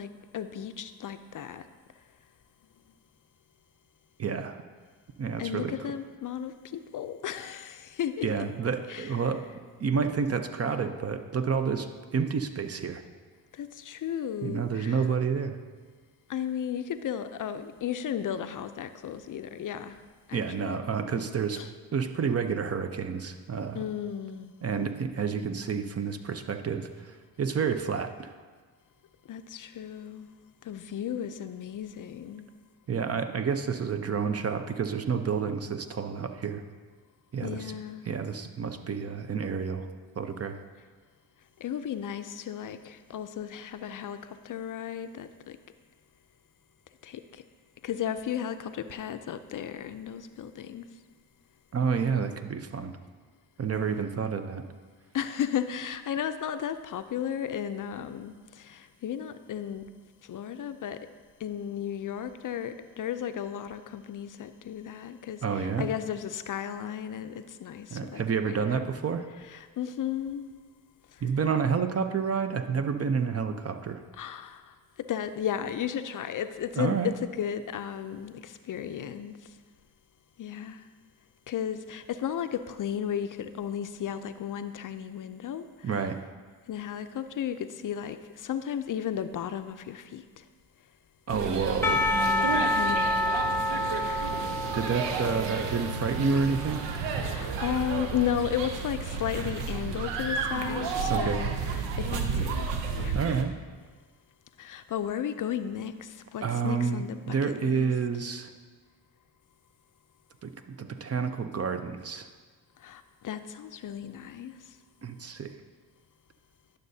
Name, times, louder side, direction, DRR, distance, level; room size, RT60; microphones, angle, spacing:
voice 1, 0.0-1.7 5.4-8.3 8.9-9.1 13.5-15.1 16.3-20.0 20.3-21.2 21.5-21.7 23.7-24.5 29.3-30.3 30.6-32.5 37.4-38.1 41.6-45.6 47.0-47.4 47.8-50.8 55.1-59.9 60.2-61.1 61.4-69.0 69.5-70.6 71.1-71.2 74.2-79.6 80.4-80.9 81.5-85.9 86.7-90.5 92.3-94.3 97.2-103.2 104.6-107.9 112.8-114.8, left 9 dB, 50° left, 10 dB, 0.5 m, -34 dB
voice 2, 4.2-4.6 5.2-5.7 8.2-9.4 9.8-13.0 14.4-15.6 20.3-21.6 21.9-23.8 24.6-28.3 32.9-36.6 37.3-37.7 38.0-39.9 40.2-40.6 51.7-52.9 53.6-54.6 65.4-65.9 67.9-69.2 71.2-74.0 76.8-77.1 85.8-86.2 91.3-92.1 94.7-96.8 101.1-101.4 103.1-103.5 106.4-108.5 110.4-112.3 115.0-115.6, right 6 dB, 35° right, 8 dB, 0.6 m, -29 dB
sound 1, 91.3-103.4, right 5 dB, 85° right, 0.7 m, -32 dB
Percussion / Church bell, 91.8-97.1, left 1 dB, 5° left, 0.8 m, -29 dB
11.0 x 6.6 x 2.7 m, 1.5 s
supercardioid pair, 55°, 42 cm